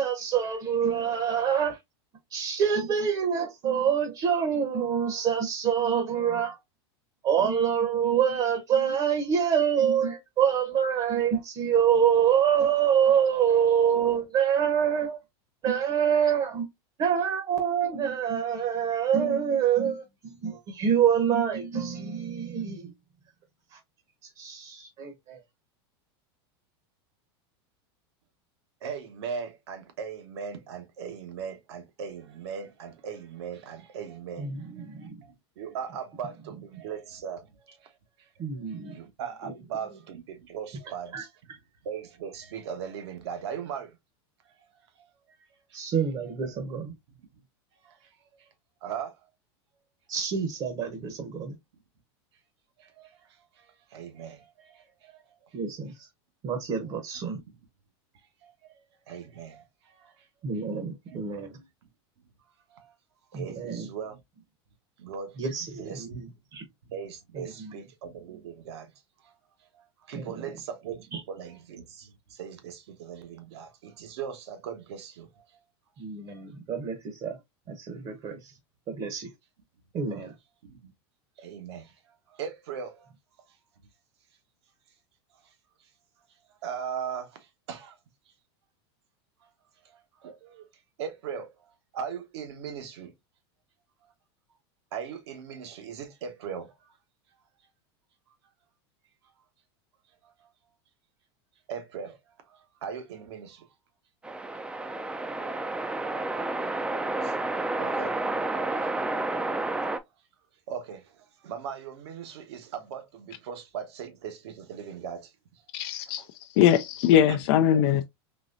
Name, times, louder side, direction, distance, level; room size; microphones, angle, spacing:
voice 1, 0.0-1.8 2.3-6.6 7.2-15.2 15.6-16.7 17.0-22.9 23.7-23.8 24.4-25.4 34.4-35.1 38.4-38.9 39.4-39.5 41.1-41.2 45.7-46.9 50.1-51.5 55.5-56.1 56.4-57.4 60.4-61.5 63.3-63.9 65.4-66.2 66.5-66.6 67.3-67.5 70.1-70.3 71.1-71.2 76.0-77.4 77.7-78.5 78.9-79.3 79.9-80.3, right 8 dB, 35° right, 0.9 m, -26 dB
voice 2, 28.8-37.9 38.2-41.3 41.8-44.0 45.7-45.8 46.7-46.8 47.1-47.4 47.8-48.5 48.8-49.2 51.0-51.1 52.8-55.6 57.5-57.6 58.4-60.6 61.1-61.2 62.7-62.9 63.3-64.2 65.0-66.2 66.8-68.9 69.2-69.3 69.7-75.4 76.3-76.4 80.6-80.9 81.4-81.9 82.3-83.1 86.6-88.0 89.8-90.7 91.0-91.7 91.9-93.1 94.9-96.9 100.2-100.5 101.7-102.2 102.5-103.7 107.0-108.2 108.7-108.8 110.7-115.3 116.2-116.3 117.3-117.4, right 7 dB, 80° right, 1.1 m, -39 dB
sound 1, 104.2-110.0, right 2 dB, 5° right, 0.4 m, -30 dB
voice 3, 115.7-118.0, left 10 dB, 60° left, 0.4 m, -21 dB
4.0 x 2.9 x 2.5 m
supercardioid pair, 125°, 14 cm